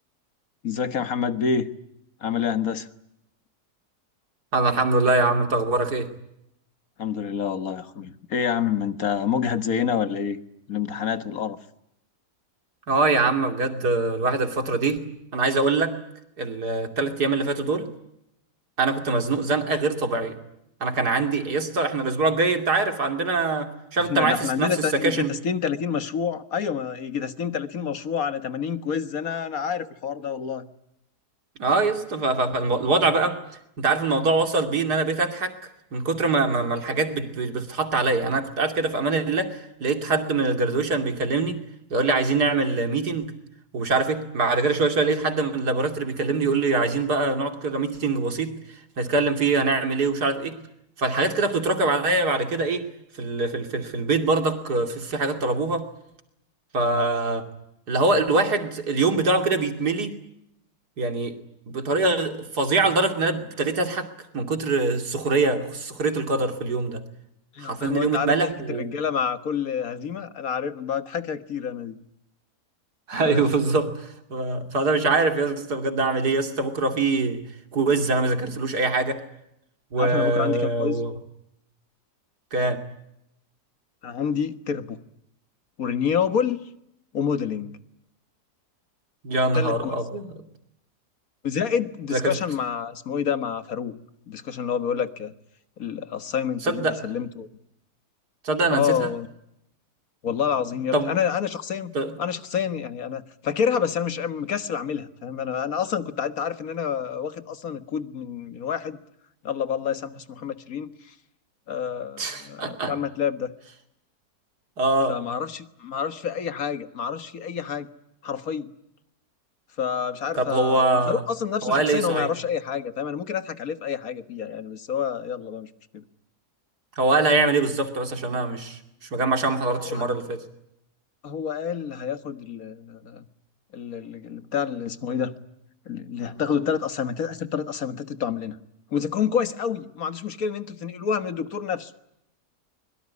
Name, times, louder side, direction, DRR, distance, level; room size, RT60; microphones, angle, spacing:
voice 1, 0.6-1.7 2.2-2.9 7.0-10.4 10.7-11.6 24.1-30.7 67.5-72.0 73.2-73.4 80.0-81.0 84.0-85.0 85.8-86.6 87.1-87.8 89.5-89.9 91.4-94.0 94.3-95.3 95.8-97.5 98.7-99.3 100.2-109.0 109.4-111.1 111.7-113.5 115.1-117.9 118.2-118.7 119.8-125.7 125.9-126.0 129.8-130.0 131.2-133.3 133.7-135.4 135.9-138.6 138.9-141.9, left 7 dB, 60° left, 11 dB, 1.9 m, -28 dB
voice 2, 4.5-6.1 12.9-15.0 15.3-15.9 16.4-17.9 18.8-20.4 20.8-25.3 31.6-33.4 33.8-35.5 35.9-41.6 41.9-43.3 43.7-48.5 49.0-50.5 51.0-52.8 53.2-55.9 56.7-57.4 57.9-60.1 61.0-61.3 61.7-64.1 64.3-67.0 67.6-68.9 73.1-77.4 77.7-79.2 79.9-81.1 82.5-82.8 89.2-90.4 92.1-92.3 96.6-97.0 98.4-99.1 100.9-101.1 101.9-102.1 112.2-112.9 114.8-115.2 120.5-121.2 121.6-122.3 127.0-130.4, right 3 dB, 75° right, 6 dB, 3.2 m, -23 dB
24.5 x 23.0 x 9.6 m, 0.80 s
omnidirectional pair, 1.7 m